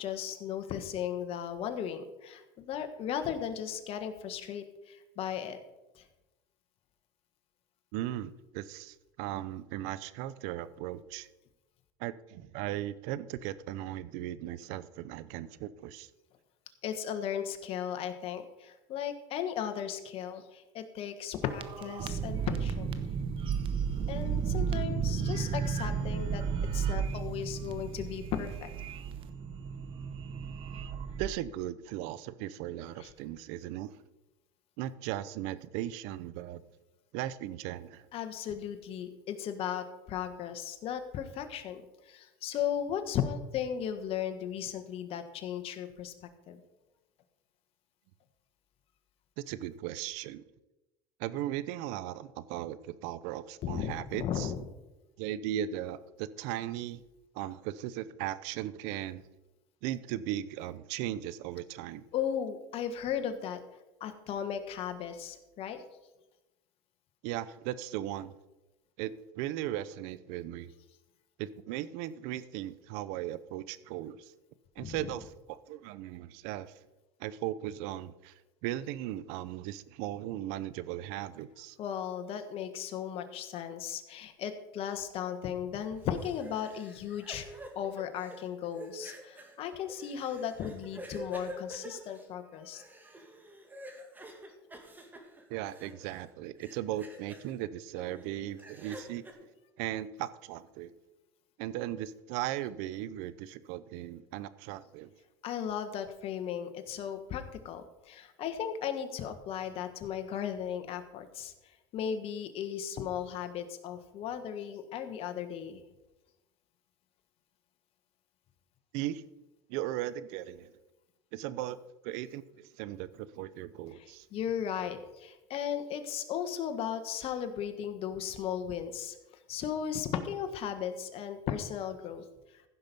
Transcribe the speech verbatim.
just noticing the wondering, tha- rather than just getting frustrated by it. Mm, that's um, a much healthier approach. I I tend to get annoyed with myself when I can't focus. It's a learned skill, I think. Like any other skill, it takes practice and patience. And sometimes just accepting that it's not always going to be perfect. That's a good philosophy for a lot of things, isn't it? Not just meditation, but life in general. Absolutely, it's about progress, not perfection. So, what's one thing you've learned recently that changed your perspective? That's a good question. I've been reading a lot about the power of small habits. The idea that the tiny, um, consistent action can lead to big um, changes over time. Oh, I've heard of that. Atomic habits, right? Yeah, that's the one. It really resonates with me. It made me rethink how I approach goals. Instead of overwhelming myself, I focus on building um, these small, manageable habits. Well, that makes so much sense. It's less daunting than thinking about a huge, overarching goals. I can see how that would lead to more consistent progress. Yeah, exactly. It's about making the desired behavior easy and attractive, and then the desired behavior difficult and unattractive. I love that framing. It's so practical. I think I need to apply that to my gardening efforts. Maybe a small habits of watering every other day. See, you're already getting it. It's about creating systems that support your goals. You're right. And it's also about celebrating those small wins. So, speaking of habits and personal growth,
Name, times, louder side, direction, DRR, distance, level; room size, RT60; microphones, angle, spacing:
voice 1, 0.0-5.6 6.0-6.1 16.8-22.9 24.1-26.4 26.7-28.7 33.0-33.1 38.1-46.1 46.5-46.6 53.6-54.6 62.1-63.6 64.0-65.8 74.8-75.0 81.8-87.4 87.7-92.8 105.4-111.5 111.9-115.8 124.3-129.2 129.5-132.2, left 9 dB, 50° left, 8 dB, 1.4 m, -36 dB
voice 2, 7.9-11.3 12.0-16.1 31.2-33.9 34.8-36.6 37.1-38.1 49.4-50.4 51.2-54.5 55.2-57.0 57.3-59.2 59.8-62.0 67.2-68.3 69.0-70.7 71.4-74.3 74.8-76.7 77.2-78.3 78.6-81.8 95.5-99.2 99.8-100.9 101.6-105.1 118.9-119.2 119.7-120.7 121.3-121.8 122.0-124.3, right 13 dB, 70° right, 16 dB, 0.7 m, -37 dB
sound 1, 21.4-31.3, right 6 dB, 45° right, 1.0 m, -33 dB
sound 2, 85.8-96.3 96.6-97.5 97.9-99.3, right 1 dB, 15° right, 2.1 m, -48 dB
15.5 x 6.0 x 5.4 m, 1.0 s
supercardioid pair, 105°, 12 cm